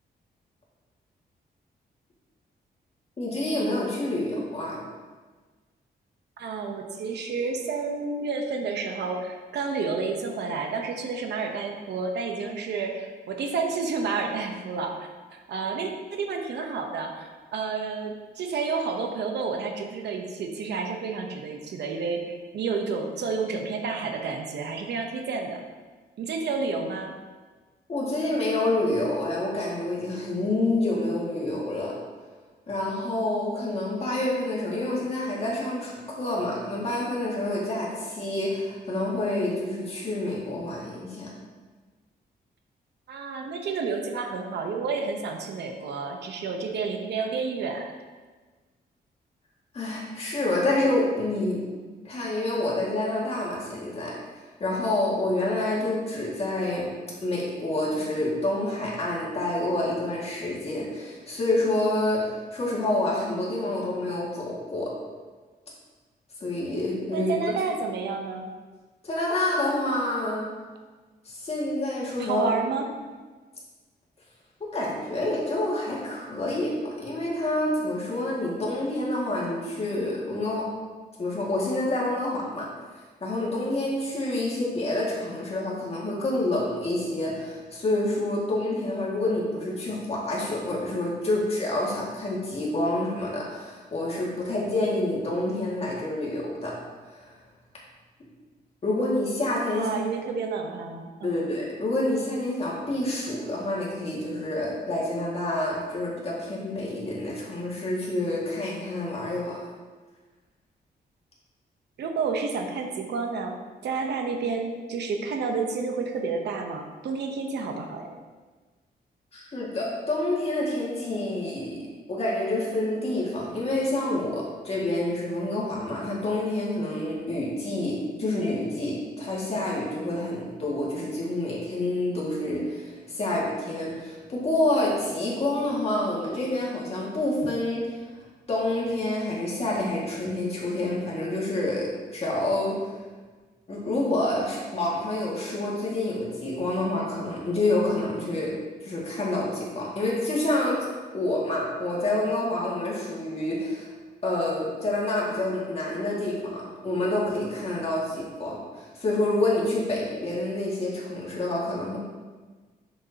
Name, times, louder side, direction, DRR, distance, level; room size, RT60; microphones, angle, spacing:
voice 1, 3.2-4.8 27.9-31.9 32.7-41.3 49.7-51.6 52.0-54.1 54.6-56.9 57.2-64.9 66.4-67.5 69.0-70.4 71.3-72.5 74.7-80.7 81.2-82.7 83.2-96.7 97.0-97.4 98.8-99.9 101.2-109.6 119.3-121.8 122.1-138.0 138.5-142.8 143.7-148.5 148.8-150.9 151.1-153.9 154.2-162.0, left 1 dB, 35° left, -5 dB, 1.9 m, -28 dB
voice 2, 6.4-25.6 26.2-27.1 43.1-47.8 67.1-68.5 72.2-72.9 99.7-101.4 112.0-113.6 113.8-118.1, right 4 dB, 85° right, 4 dB, 0.8 m, -30 dB
6.9 x 6.6 x 2.8 m, 1.3 s
cardioid pair, 125°, 17 cm